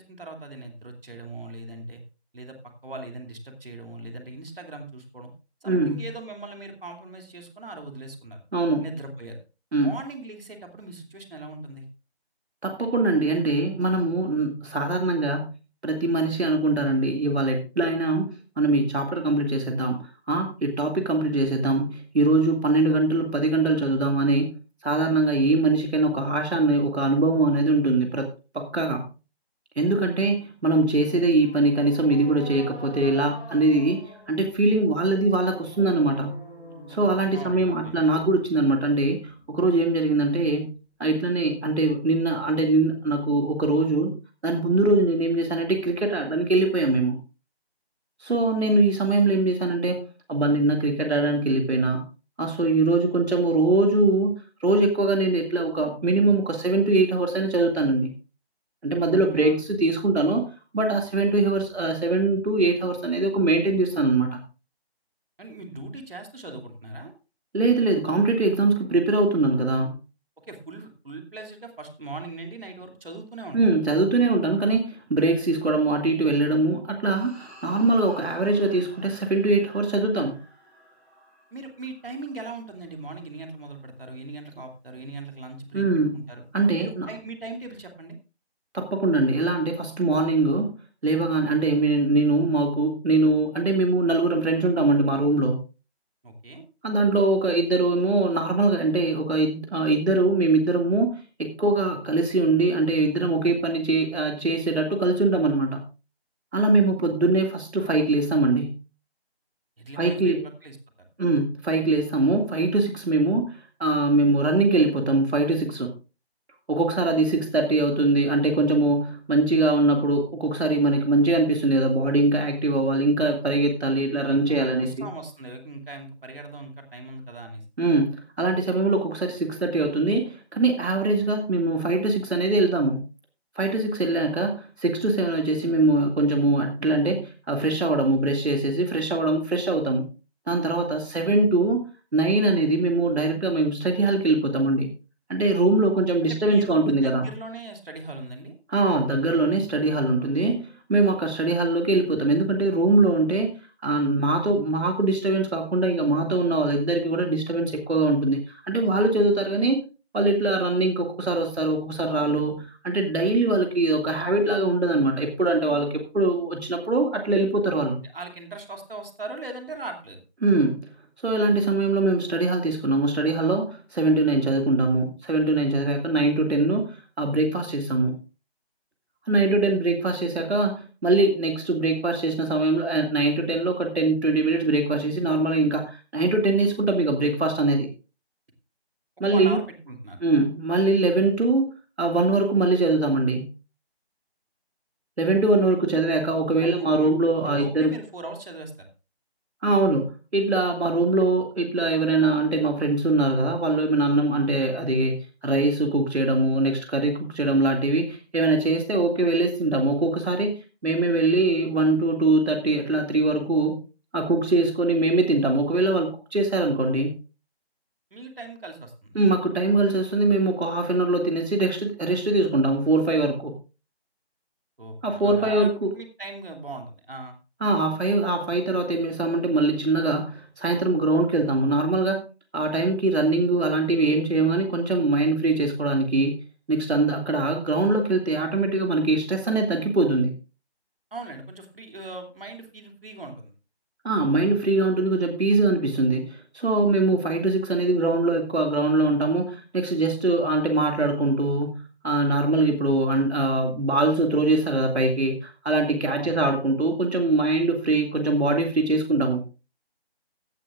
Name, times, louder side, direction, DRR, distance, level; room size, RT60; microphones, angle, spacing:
voice 1, 0.0-2.0 2.3-2.6 2.8-5.3 5.6-8.4 8.8-9.4 9.8-11.9 37.3-38.0 59.3-59.6 65.4-67.1 70.5-73.7 81.5-85.9 86.1-86.4 86.8-88.2 96.2-96.6 109.8-110.8 124.3-127.6 146.2-148.5 168.1-170.2 189.3-190.2 196.6-197.1 197.4-198.9 218.1-219.2 224.8-227.4 241.1-243.5 256.2-256.5, right 2 dB, 55° right, 4 dB, 2.7 m, -39 dB
voice 2, 5.7-6.1 8.5-8.9 9.7-9.9 12.6-15.5 15.8-24.6 24.8-28.3 28.5-29.1 29.8-36.4 36.9-40.7 41.0-44.1 44.4-47.2 48.2-50.0 50.3-52.0 52.4-54.3 54.6-58.1 58.8-60.4 60.7-64.4 67.5-70.0 73.5-80.4 85.7-86.2 86.5-87.1 88.7-90.7 91.0-95.6 96.8-105.8 106.5-108.8 110.0-110.4 111.2-115.9 116.7-125.1 127.8-133.1 133.6-140.0 140.5-144.9 145.3-147.3 148.7-153.5 153.8-159.8 160.1-168.0 170.4-170.9 171.2-178.2 179.3-187.9 189.2-189.6 190.2-191.7 192.0-193.5 195.2-197.9 199.6-205.2 205.4-213.8 214.1-217.2 219.2-223.6 225.0-225.9 227.6-232.2 232.5-240.3 244.0-259.4, right 2 dB, 75° right, 3 dB, 2.3 m, -22 dB
sound 1, 30.9-40.3, equal, 5° left, 1.4 m, -45 dB
sound 2, 77.1-83.6, equal, 10° right, 2.5 m, -52 dB
16.0 x 10.0 x 2.4 m, 0.32 s
figure-of-eight pair, 180°, 33 cm